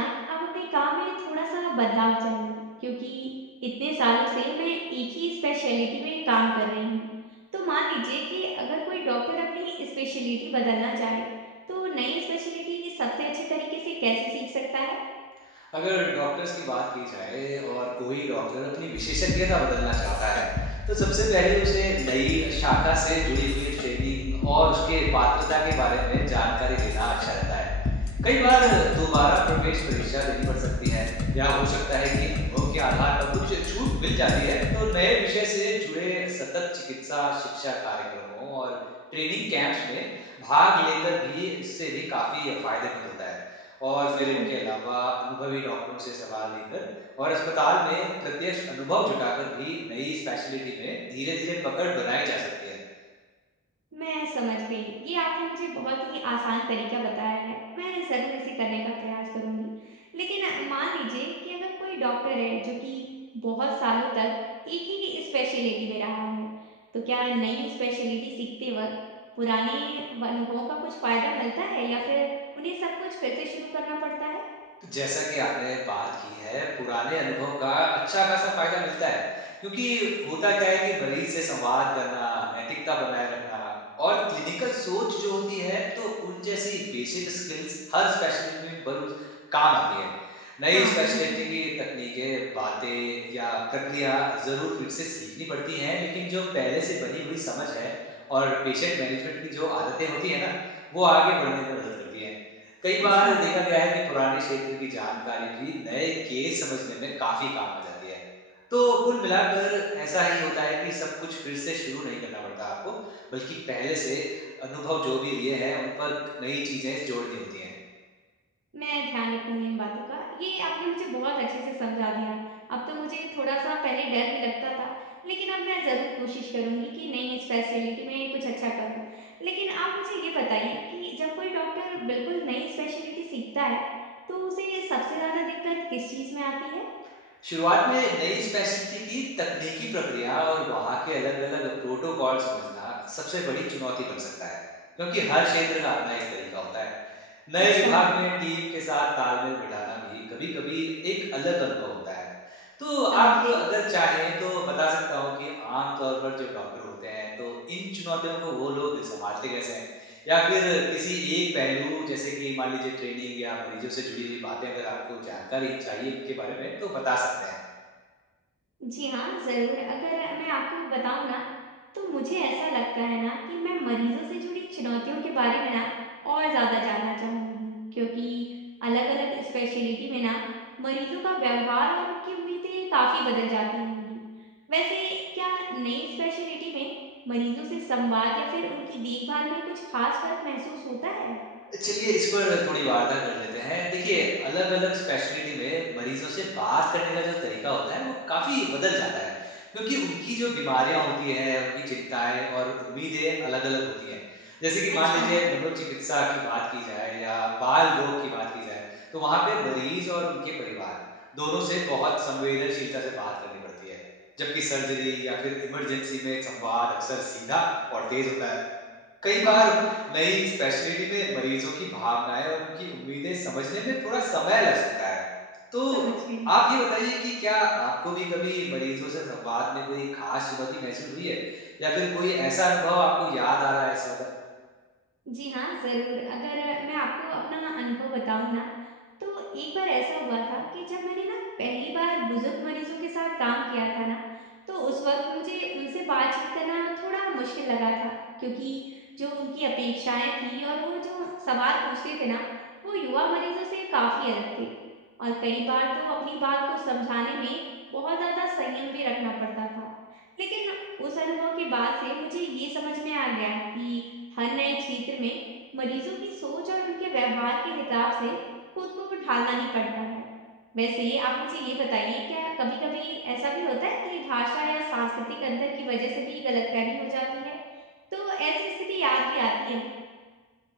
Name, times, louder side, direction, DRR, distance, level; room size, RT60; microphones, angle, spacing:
voice 1, 0.0-3.3 3.6-7.1 7.5-11.3 11.7-15.0 28.6-28.7 44.1-44.5 53.9-63.1 63.3-64.3 64.6-66.5 66.9-68.9 69.4-74.4 90.7-91.4 103.0-103.4 118.7-122.4 122.7-124.9 125.2-133.8 134.3-136.9 147.6-148.0 153.1-153.6 168.8-171.4 171.9-175.9 176.2-178.5 178.8-180.4 180.8-184.2 184.7-186.9 187.3-191.4 204.9-205.4 219.4-219.7 225.9-226.5 235.3-238.7 239.2-244.2 244.7-252.5 252.8-254.7 255.2-257.7 257.9-259.9 260.4-265.4 265.7-268.4 268.8-270.3 270.7-277.6 278.1-279.8, right 3 dB, 65° right, -1 dB, 0.6 m, -29 dB
voice 2, 15.5-27.7 28.2-31.0 31.3-38.8 39.1-46.8 47.2-52.8 74.8-83.7 84.0-97.9 98.3-100.5 100.9-102.3 102.8-108.2 108.7-117.7 137.4-144.6 145.0-146.9 147.5-167.6 191.8-210.9 211.3-214.0 214.4-217.6 217.9-218.6 219.2-219.7 220.1-225.2 225.7-226.1 226.5-234.1, equal, 20° left, -4 dB, 1.3 m, -27 dB
sound 1, 18.9-34.9, left 3 dB, 70° left, 0.6 m, -29 dB
8.3 x 4.8 x 3.4 m, 1.4 s
head